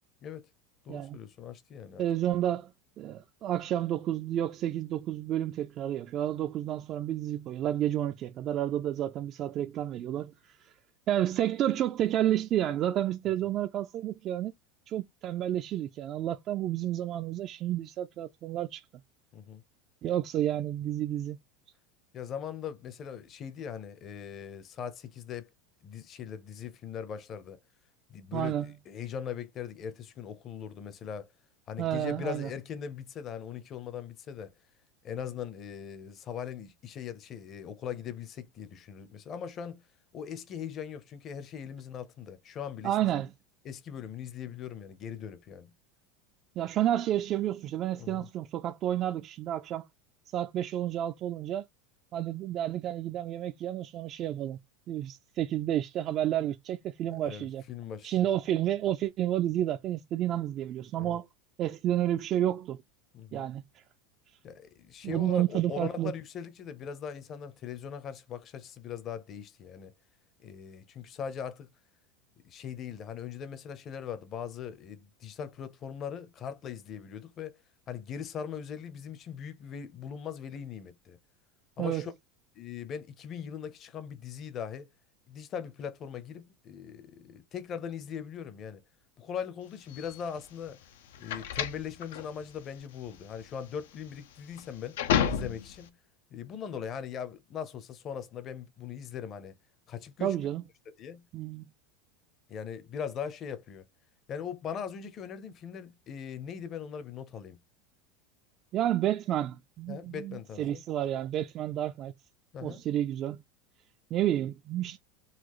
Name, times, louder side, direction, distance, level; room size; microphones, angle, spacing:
voice 1, 0.8-2.0 19.3-19.6 22.1-25.5 25.8-27.6 28.1-31.3 31.7-34.5 35.0-39.8 40.1-43.3 43.6-45.7 47.9-48.3 57.2-58.3 61.0-61.2 63.1-63.5 64.4-69.9 70.4-71.7 72.4-77.6 77.9-81.2 81.8-82.1 82.5-84.9 85.3-88.8 89.2-90.8 91.2-95.0 95.3-96.0 96.3-99.5 99.9-100.5 101.0-101.3 102.5-103.9 104.3-107.6 109.9-110.8 112.5-112.8, left 8 dB, 35° left, 0.7 m, -40 dB
voice 2, 2.0-2.7 3.0-10.3 11.1-14.5 14.9-18.8 20.0-21.4 28.3-28.7 31.8-32.5 42.8-43.3 46.6-49.9 50.3-51.6 52.1-54.6 54.9-57.6 58.0-61.3 61.6-62.8 63.3-63.6 65.0-66.1 81.8-82.1 100.2-100.6 101.3-101.6 108.7-112.1 112.6-113.4 114.1-115.0, right 12 dB, 35° right, 0.3 m, -30 dB
sound 1, 89.9-95.9, left 8 dB, 90° left, 0.5 m, -32 dB
4.0 x 2.3 x 3.0 m
supercardioid pair, 145°, 0 cm